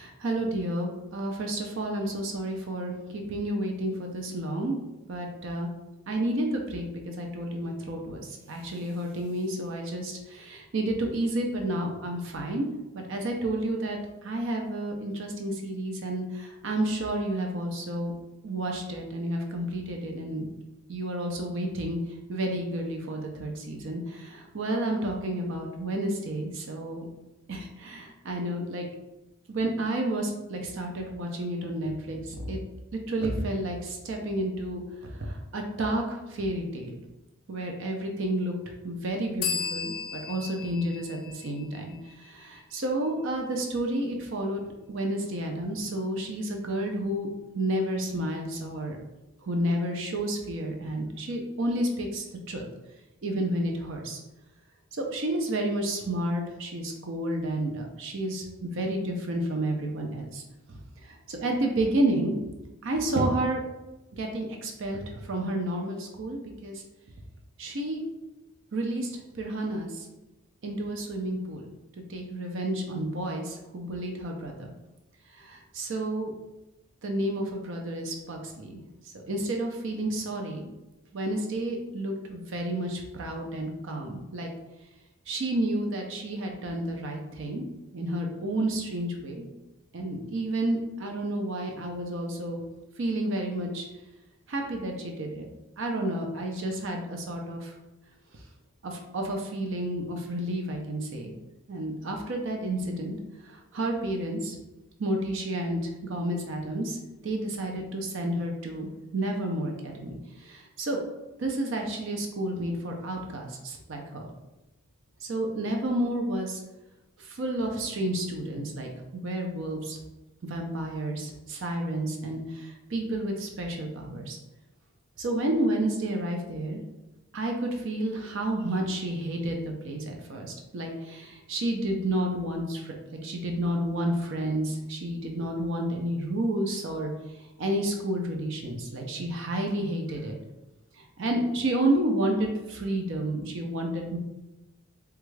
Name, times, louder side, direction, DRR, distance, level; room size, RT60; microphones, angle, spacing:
voice 1, 0.0-4.8 5.1-5.7 6.1-12.7 12.9-18.1 18.4-20.5 20.9-27.0 27.5-28.8 29.5-32.6 32.9-34.8 35.2-37.0 37.5-38.5 38.8-44.6 44.9-47.3 47.5-49.0 49.4-52.6 53.2-54.2 55.0-60.4 61.0-62.3 62.8-63.6 64.2-66.8 67.6-68.0 68.7-70.1 70.6-71.7 72.1-74.7 75.4-76.3 77.0-78.8 79.1-80.6 81.1-84.5 85.3-87.7 87.9-89.5 89.9-92.6 93.0-93.9 94.5-95.5 95.8-97.7 98.8-101.3 101.7-103.2 103.5-104.6 105.0-107.0 107.2-111.0 111.4-114.3 115.2-116.6 117.2-120.0 120.4-124.4 125.2-126.8 127.3-137.1 137.6-140.4 141.2-144.2, right 1 dB, 60° right, 2 dB, 0.5 m, -31 dB
sound 1, 39.4-43.0, left 6 dB, 40° left, 0.3 m, -36 dB
3.4 x 2.3 x 3.1 m, 1.0 s
head